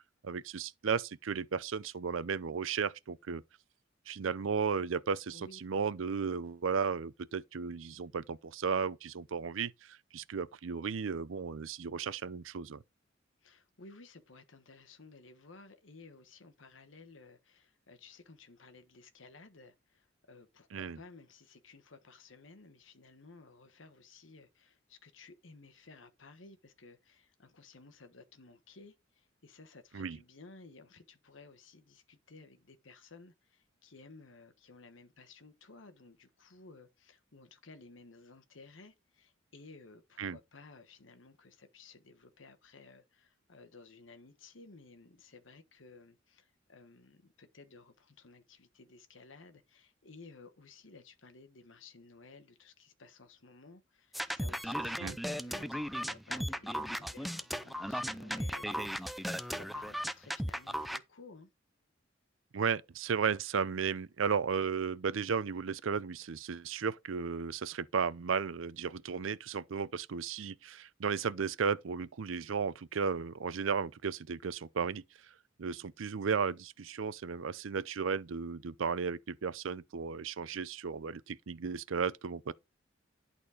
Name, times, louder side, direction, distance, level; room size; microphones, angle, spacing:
voice 1, 0.2-3.4 4.1-12.8 20.7-21.0 29.9-30.2 40.2-40.4 55.0-55.2 62.5-75.0 75.6-82.5, right 6 dB, 85° right, 0.5 m, -34 dB
voice 2, 13.4-61.5, left 3 dB, 75° left, 1.3 m, -56 dB
sound 1, 54.1-61.0, equal, ahead, 0.4 m, -36 dB
11.0 x 4.2 x 4.9 m
head